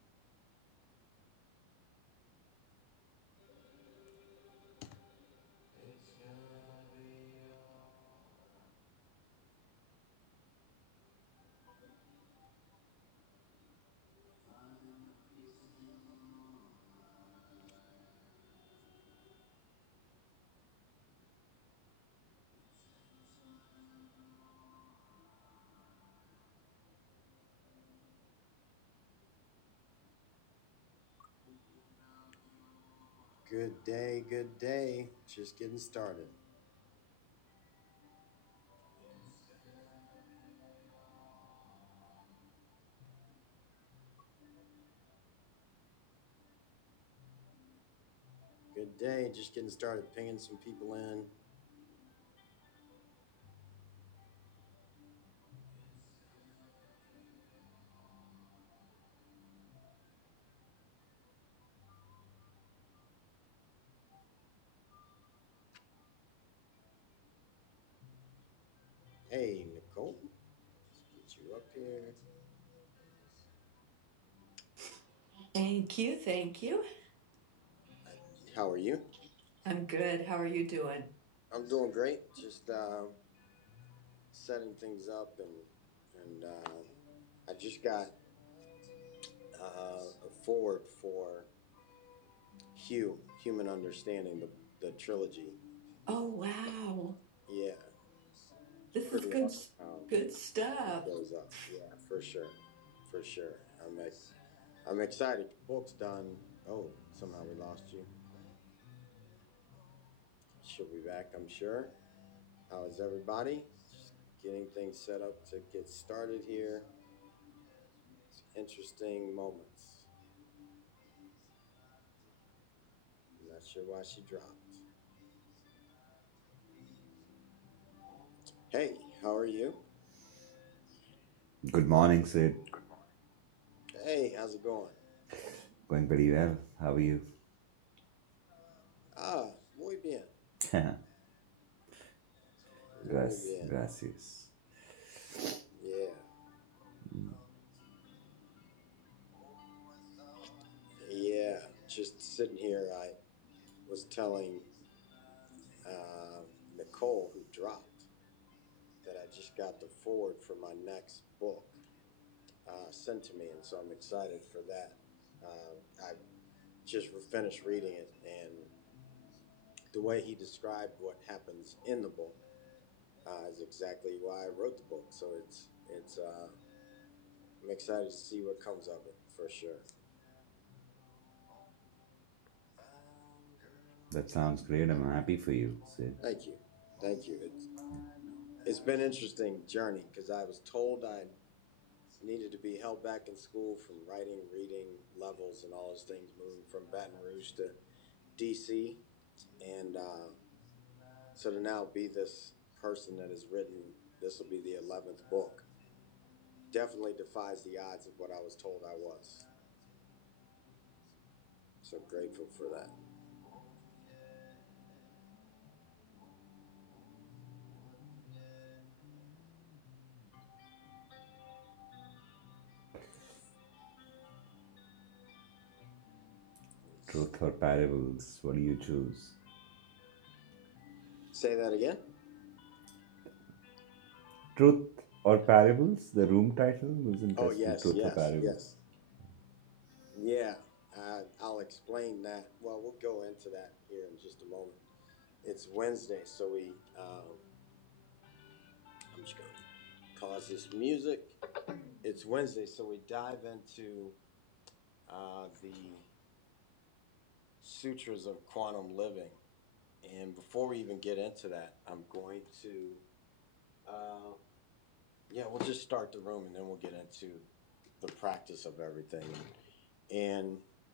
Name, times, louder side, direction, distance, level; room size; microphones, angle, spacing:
voice 1, 3.5-5.4 5.7-8.7 11.6-12.5 14.3-18.3 18.7-19.2 23.1-25.3 25.7-26.2 27.7-28.1 31.5-36.6 38.0-38.3 38.7-42.5 43.0-43.4 43.9-44.1 44.4-44.9 47.2-47.8 48.3-52.5 52.8-53.0 54.2-54.3 54.7-56.0 56.3-58.9 59.3-60.0 62.0-62.2 64.1-64.2 64.9-65.1 68.0-68.4 69.0-70.5 70.9-73.2 74.3-74.6 77.6-79.3 81.5-84.0 84.3-85.7 86.1-91.5 91.7-96.1 96.7-96.8 97.5-99.4 99.8-100.1 101.1-110.2 110.6-121.3 121.8-121.9 123.3-125.4 125.7-126.2 126.6-131.2 131.6-131.8 132.7-133.1 133.7-135.6 138.5-140.3 141.6-141.7 142.4-144.3 145.7-162.0 162.2-172.9 173.2-181.8 182.8-184.3 184.9-185.1 185.8-191.4 191.8-199.0 199.4-227.3 228.5-234.6 236.2-236.3 237.1-254.1 255.1-256.0 257.6-259.4 260.0-263.0 263.9-264.4 265.3-267.5 268.0-269.8 270.1-270.6, left 12 dB, 90° left, 2.7 m, -43 dB
voice 2, 75.3-77.1 77.9-78.2 79.6-81.1 96.1-97.1 98.9-99.6 100.1-101.0 101.5-101.7, right 5 dB, 60° right, 2.1 m, -36 dB
voice 3, 131.6-132.6 135.3-137.2 140.6-141.0 141.9-142.1 143.1-143.3 143.6-144.5 144.8-145.6 147.1-147.3 184.1-186.2 187.9-188.0 222.9-223.4 227.1-229.3 234.6-234.9 235.2-238.5, right 11 dB, 85° right, 1.7 m, -30 dB
8.0 x 6.2 x 7.0 m
omnidirectional pair, 4.3 m